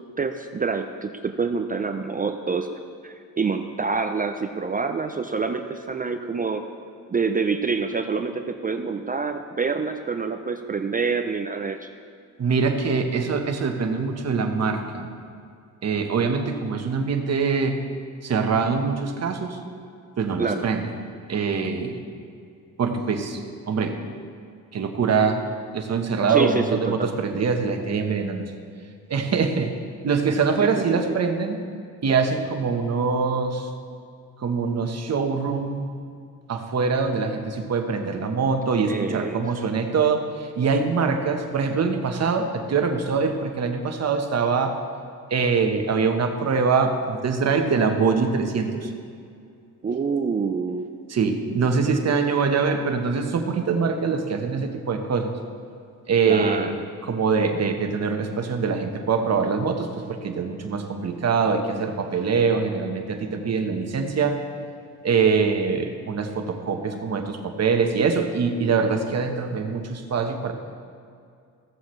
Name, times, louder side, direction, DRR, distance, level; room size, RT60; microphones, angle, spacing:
voice 1, 0.2-2.7 3.0-6.6 7.1-11.9 20.4-20.7 26.3-27.1 30.6-30.8 38.9-39.4 49.8-50.9 56.2-56.7, right 5 dB, 25° right, 6 dB, 0.4 m, -26 dB
voice 2, 12.4-15.1 15.8-17.8 18.2-19.6 20.2-20.8 21.3-22.0 22.8-23.4 23.7-24.0 24.7-25.4 25.7-28.5 29.1-29.7 30.0-31.6 32.0-33.7 34.4-35.9 36.5-44.8 45.3-48.9 51.1-55.3 56.1-56.7 57.0-64.4 65.0-70.5, right 5 dB, 40° right, 5 dB, 1.1 m, -23 dB
15.5 x 7.2 x 3.2 m, 2.3 s
cardioid pair, 90°, 38 cm